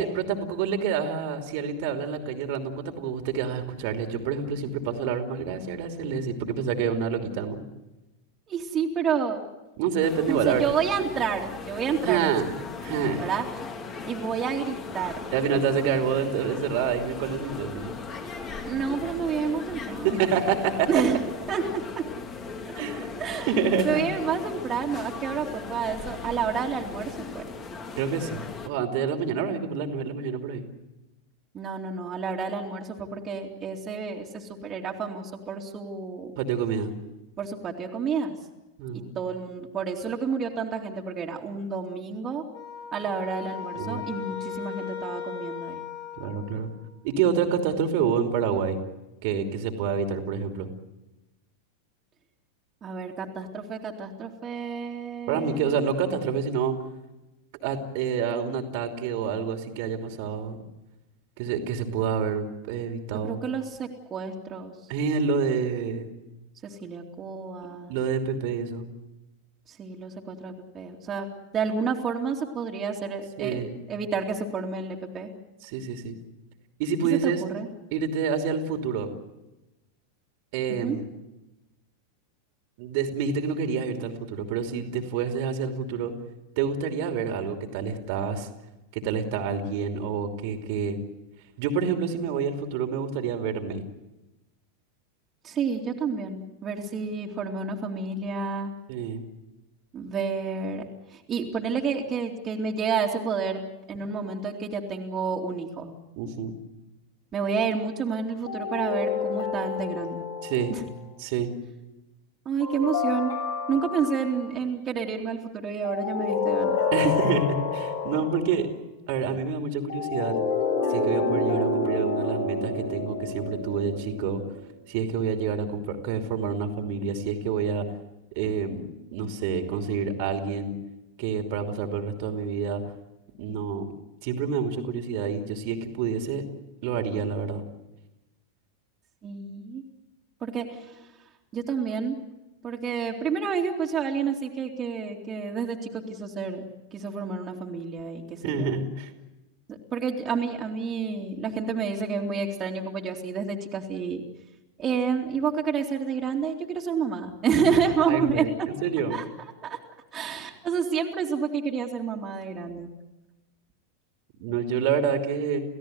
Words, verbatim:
Pero tampoco vos le quedas a, si alguien te habla en la calle random, vos tampoco vos te quedas a escucharle. Yo, por ejemplo, siempre paso la hora más, gracias, gracias, le decís, porque pensaba que era una loquita, ¿no? Y sí, pero No sé, depende no igual, la sé, yo verdad. voy a entrar, yo voy a entrar, Ah, ah. ¿verdad? Y voy a gritar. Y al final te vas a quedar vos dentro de cerrada y me pones No, pero me voy a emocionar. Me voy a ir más temprano. ¿A qué hora pues a eso? A la hora del almuerzo, pues. Creo que sí. O antes de la mañana, ahora hay que por las nueve de la mañana por ahí. No, no, no, a la hora del almuerzo fue porque ese, ese súper era famoso por su, Patio de comida. por su patio de comidas. Y Mm. todo el mundo, por eso es lo que murió tanta gente, porque era un domingo a la hora del almuerzo y muchísima gente estaba comiendo ahí. Claro, claro. ¿Y qué otra catástrofe hubo en Paraguay que, que se pueda evitar, por ejemplo? A ver, catástrofe, Para mí que, o sea, no catástrofe. catástrofe, sino a- eh, a un ataque o algo así que haya pasado que se, que se pueda haber eh, Yo creo que evitado. los secuestros, Eh, lo de Cecilia lo Cubas, de Pepe y eso. sí, los secuestros de P P. O sea, de alguna forma se podría hacer, es- eh, Sí, evitar que se forme el E P P. sí, sí, sí. Y si ¿Qué se te pudieses ocurre? irte hacia el futuro, Ujú. em, des- me dijiste que no querías irte al futuro, pero si te fueses hacia el futuro, ¿te gustaría ver algo? ¿Qué tal estás? ¿Qué tal está alguien? O que, que... Yo, por ejemplo, si me voy al futuro, me gustaría verme. Sí, yo también. Ver si formé una familia, Sí. ver... Y ponerle que, que, que me llega ese poder en un momento en que ya tengo un hijo. Ujú. Me voy a ir mucho más en el futuro para ver cómo está el de grande. Sí, sí. Ay, qué emoción. Nunca pensé en, en querer irme al futuro y ahora ya me diste ganas. No, porque, a ver, a mí me da mucha curiosidad si es que voy a poder llegar a cumplir alguna de las metas que tengo, que siempre tuve de chico, si es que voy a llegar a comprar- que formar una familia, si es que voy a, eh, no sé, conseguir a alguien que para pasar por el resto de mi vida, no, siempre me da mucha curiosidad y yo si es que pudiese, lo haría, la verdad. Sí. Porque yo también, porque primera vez que escucho a alguien así que, que, que desde chico quiso ser, quiso formar una familia y qué sé yo. Porque a mí, a mí la gente me dice que es muy extraño como yo así, desde chica así. "Eh, ¿y vos qué querés ser de grande? Yo quiero ser mamá". Más o Ay, güey, ¿en menos. serio? O sea, siempre supe que quería ser mamá de grande. No, yo la verdad que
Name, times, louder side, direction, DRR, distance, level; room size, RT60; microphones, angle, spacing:
voice 1, 0.0-7.6 9.8-10.6 12.0-13.2 15.3-18.0 20.0-21.0 22.8-23.1 23.5-24.0 28.0-30.7 36.4-36.9 38.8-39.1 43.8-44.0 46.2-46.7 47.0-48.8 49.2-50.7 55.3-56.7 57.6-60.6 61.4-63.4 64.9-66.1 67.9-68.9 73.4-73.8 75.6-76.2 76.8-77.4 77.9-79.1 80.5-81.0 82.8-86.1 86.6-88.5 88.9-91.0 91.6-93.8 98.9-99.2 106.2-106.6 110.4-110.8 111.2-111.5 116.9-118.7 119.1-120.4 120.9-124.4 124.9-127.9 128.3-128.8 129.1-130.8 131.2-132.8 133.4-133.9 134.2-136.4 136.8-137.6 148.4-149.1 158.1-159.2 164.4-165.6, right 6 dB, 45° right, 5 dB, 2.9 m, -28 dB
voice 2, 8.5-9.4 10.3-12.3 13.2-13.4 14.1-15.1 18.6-20.3 20.9-21.2 21.5-22.0 23.2-23.5 23.8-27.4 31.5-36.3 37.4-38.3 38.9-42.4 42.9-45.8 52.8-55.8 63.2-64.7 66.6-67.9 69.7-71.3 71.5-73.6 73.9-75.3 77.0-77.7 80.7-81.0 95.4-98.7 99.9-100.8 101.1-103.6 103.9-105.9 107.3-110.2 110.7-110.8 112.4-113.3 113.7-116.8 139.2-139.8 140.4-140.9 141.5-142.2 142.6-146.6 146.9-148.7 149.7-154.2 154.8-158.7 159.1-159.3 159.6-159.8 160.1-162.9, right 6 dB, 25° right, 0 dB, 2.7 m, -29 dB
sound 1, 10.0-28.7, left 4 dB, 30° left, 2.9 m, -38 dB
sound 2, 42.5-47.0, left 7 dB, 45° left, 4.6 m, -37 dB
sound 3, 108.5-110.9 112.6-114.4 115.8-118.6 119.9-124.4, left 3 dB, 65° left, 6.9 m, -28 dB
29.5 x 16.5 x 8.0 m, 1.0 s
figure-of-eight pair, 90°, 0 cm